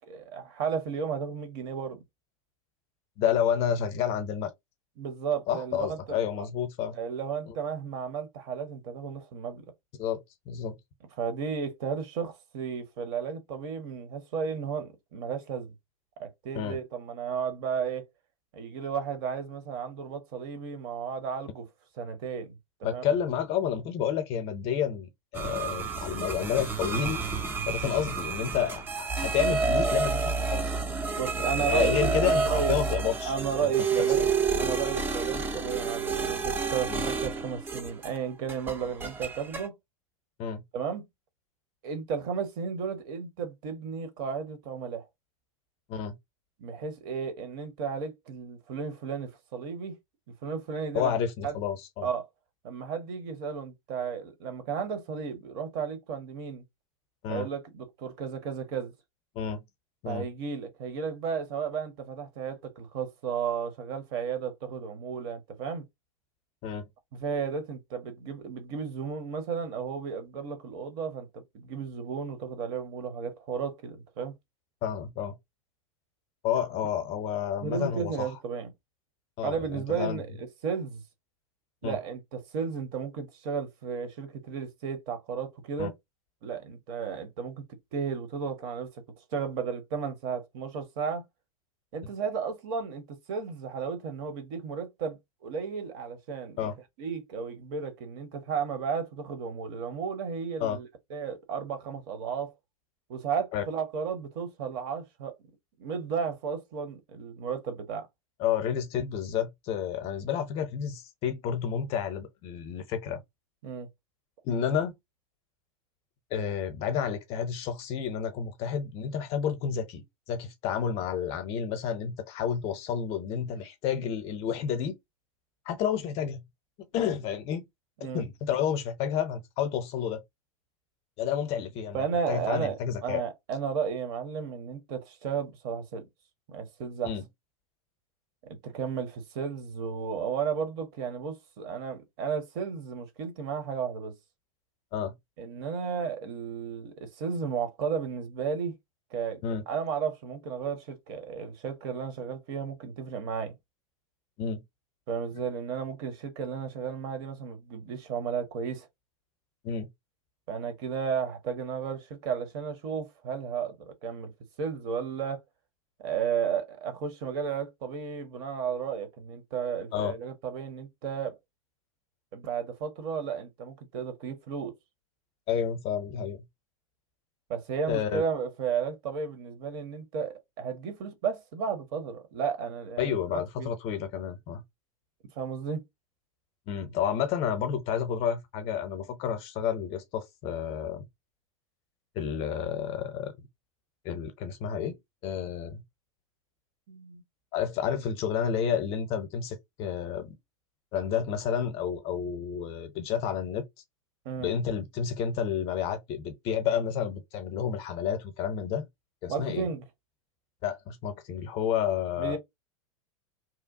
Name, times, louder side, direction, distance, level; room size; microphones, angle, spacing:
voice 1, 0.1-2.0 5.0-6.5 6.9-9.7 11.2-15.7 16.2-18.0 18.5-21.7 22.0-22.6 22.9-23.1 31.2-32.8 33.3-34.3 34.6-39.7 40.7-41.1 41.8-45.1 46.6-50.0 50.4-51.2 51.4-51.5 52.0-52.3 52.6-56.6 57.3-58.9 60.1-65.8 67.1-74.3 77.6-78.7 79.4-81.0 81.8-85.9 86.4-87.6 87.9-88.9 89.3-91.2 91.9-96.7 97.0-102.5 103.1-105.3 105.8-108.1 113.6-113.9 128.0-128.2 131.9-136.1 136.5-137.1 138.4-144.1 145.4-148.7 149.1-149.4 149.7-153.5 155.1-158.9 160.5-164.3 164.6-165.4 166.0-171.4 172.3-174.8 177.5-183.7 185.4-185.8 196.9-197.2 204.2-204.5 209.3-209.8 212.2-212.4, right 6 dB, 45° right, 0.8 m, -33 dB
voice 2, 3.2-4.5 5.5-7.0 7.5-7.6 10.0-10.7 16.5-16.8 22.8-27.2 27.7-30.7 31.4-33.3 33.6-33.7 36.9-37.0 40.4-40.6 45.9-46.1 50.9-52.1 57.2-57.5 59.3-59.6 60.0-60.3 66.6-66.9 74.8-75.4 76.4-78.3 79.4-80.2 81.8-82.0 85.8-85.9 96.6-96.7 100.6-100.8 103.5-103.6 108.4-113.2 114.4-114.9 116.3-120.0 120.3-125.0 125.7-126.4 126.9-127.6 128.1-130.2 131.2-133.2 137.0-137.2 144.9-145.1 149.4-149.6 154.4-154.6 159.6-159.9 169.9-170.1 175.5-176.4 177.9-178.2 183.0-184.6 186.7-191.1 192.2-193.3 194.0-194.9 195.2-195.8 197.5-200.3 200.9-203.6 204.4-208.8 209.2-209.7 210.6-212.4, left 8 dB, 35° left, 0.6 m, -30 dB
sound 1, 25.3-38.2 38.5-39.7, right 4 dB, 10° right, 0.4 m, -29 dB
2.8 x 2.2 x 2.5 m
figure-of-eight pair, 90°, 18 cm